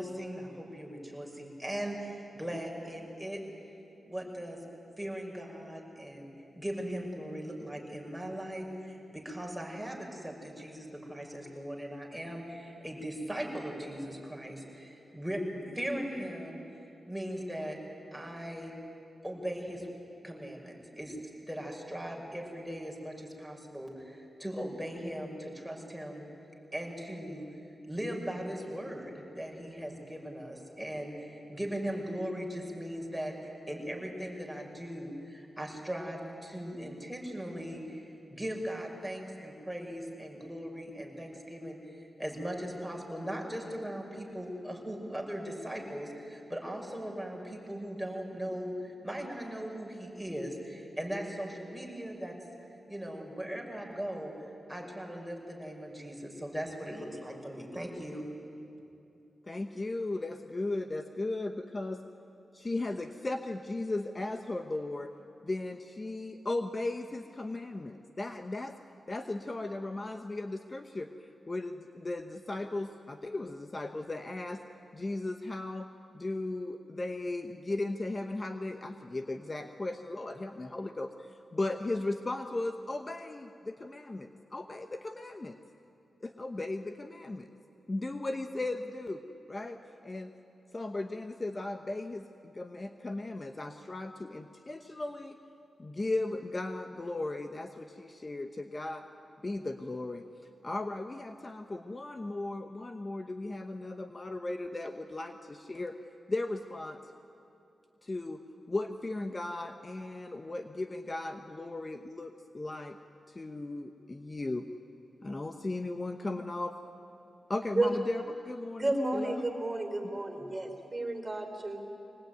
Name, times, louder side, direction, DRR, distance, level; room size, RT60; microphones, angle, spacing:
voice 1, 0.0-3.4 4.1-4.6 5.0-16.6 17.1-17.8 18.1-18.7 19.2-19.9 20.2-21.2 21.5-26.2 26.7-27.4 27.9-33.3 33.7-58.2, equal, ahead, 0 dB, 6.0 m, -39 dB
voice 2, 59.5-62.0 62.5-65.1 65.4-68.8 69.1-71.1 71.5-74.6 74.9-75.9 76.1-85.6 86.2-87.5 87.9-89.2 89.5-90.3 90.7-92.3 92.5-95.4 95.8-99.0 99.4-100.2 100.6-106.0 106.3-107.0 108.0-108.4 108.7-113.0 113.3-114.6 115.2-116.8 117.5-119.4, left 2 dB, 30° left, 6 dB, 1.0 m, -36 dB
voice 3, 118.8-121.8, right 2 dB, 25° right, 4 dB, 4.3 m, -32 dB
24.0 x 19.0 x 9.4 m, 2.7 s
cardioid pair, 65°, 0 cm